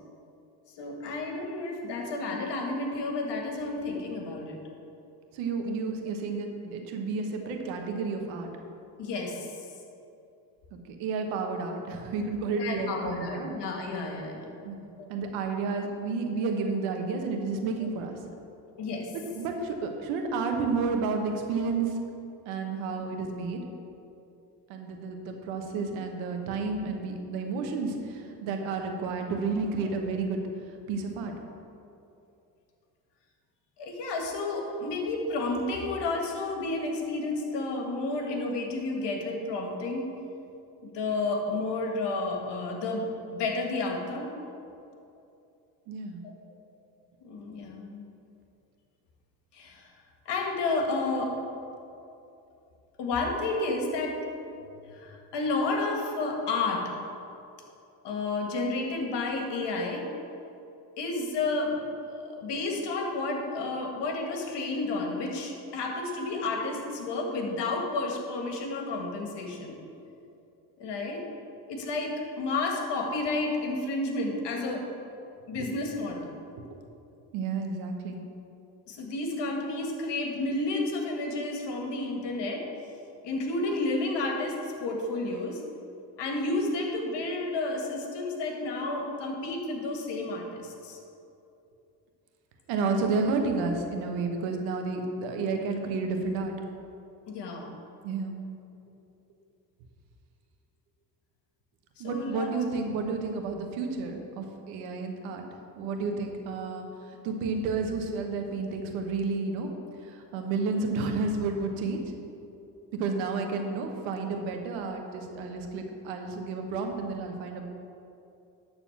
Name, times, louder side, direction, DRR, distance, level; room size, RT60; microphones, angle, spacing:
voice 1, 0.7-4.6 9.0-9.7 12.6-14.5 15.0-15.1 18.8-19.1 33.8-40.1 40.8-44.3 46.2-46.4 47.2-48.1 49.5-49.9 50.3-51.3 53.0-54.2 54.9-56.9 58.0-60.1 61.0-61.8 62.1-69.8 70.8-71.3 71.7-74.9 75.5-76.3 78.9-82.6 83.2-85.6 86.2-91.0 97.3-97.8 102.0-102.5, left 2 dB, 65° left, 2 dB, 1.9 m, -31 dB
voice 2, 5.3-8.5 10.7-13.6 14.6-14.8 15.1-18.2 19.3-22.0 22.4-23.6 24.7-30.4 30.9-31.3 45.9-46.2 76.5-76.8 77.3-78.2 92.7-96.5 98.0-98.4 102.0-105.5 105.7-109.7 110.0-112.1 112.9-117.7, right 4 dB, 80° right, 4 dB, 1.3 m, -31 dB
11.5 x 4.2 x 7.2 m, 2.7 s
supercardioid pair, 65°, 46 cm